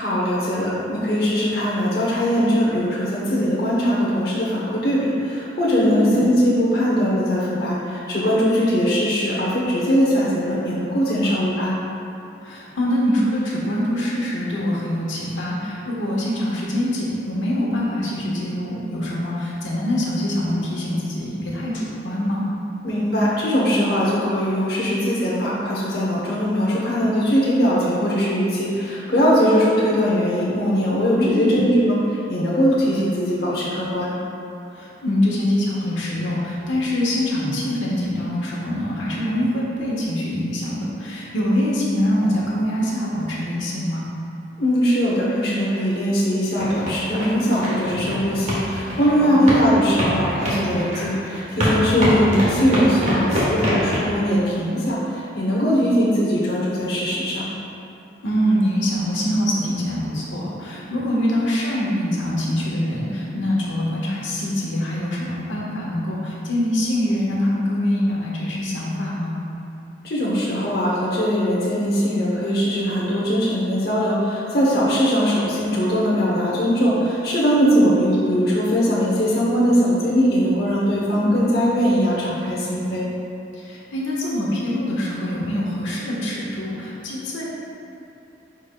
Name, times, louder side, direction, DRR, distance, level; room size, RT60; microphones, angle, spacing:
voice 1, 0.0-11.7 22.8-34.1 44.6-57.4 70.0-83.1, equal, 55° left, -6 dB, 0.9 m, -20 dB
voice 2, 5.8-6.2 11.3-11.4 12.4-22.4 31.2-31.5 34.7-44.0 49.2-49.4 51.9-52.3 58.2-69.3 77.6-77.9 81.1-81.4 83.5-87.4, left 1 dB, 90° left, -5 dB, 1.3 m, -24 dB
sound 1, 46.6-54.1, equal, 35° right, 1.3 m, -25 dB
9.9 x 4.5 x 2.3 m, 2.8 s
head